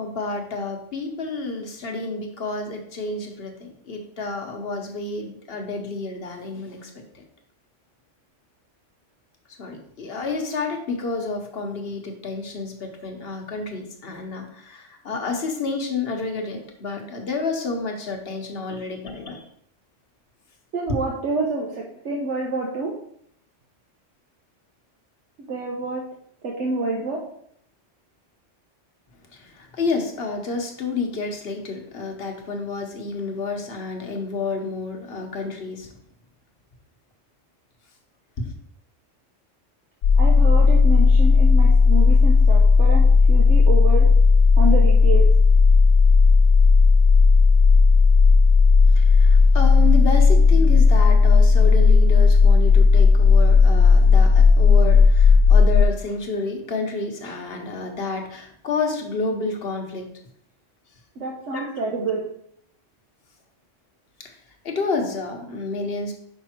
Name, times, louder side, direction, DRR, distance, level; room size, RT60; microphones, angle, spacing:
voice 1, 0.0-7.2 9.6-19.4 20.9-21.0 29.3-35.9 38.4-38.5 48.9-60.1 61.5-61.7 64.2-64.4 64.6-66.1, left 3 dB, 55° left, 3 dB, 1.2 m, -30 dB
voice 2, 20.7-22.9 25.5-26.0 26.4-27.2 40.2-44.1 44.6-45.2 61.2-62.3, right 2 dB, 70° right, -1 dB, 1.2 m, -27 dB
sound 1, 40.0-55.8, left 4 dB, 75° left, 0.9 m, -14 dB
5.7 x 5.2 x 4.4 m, 0.68 s
omnidirectional pair, 1.3 m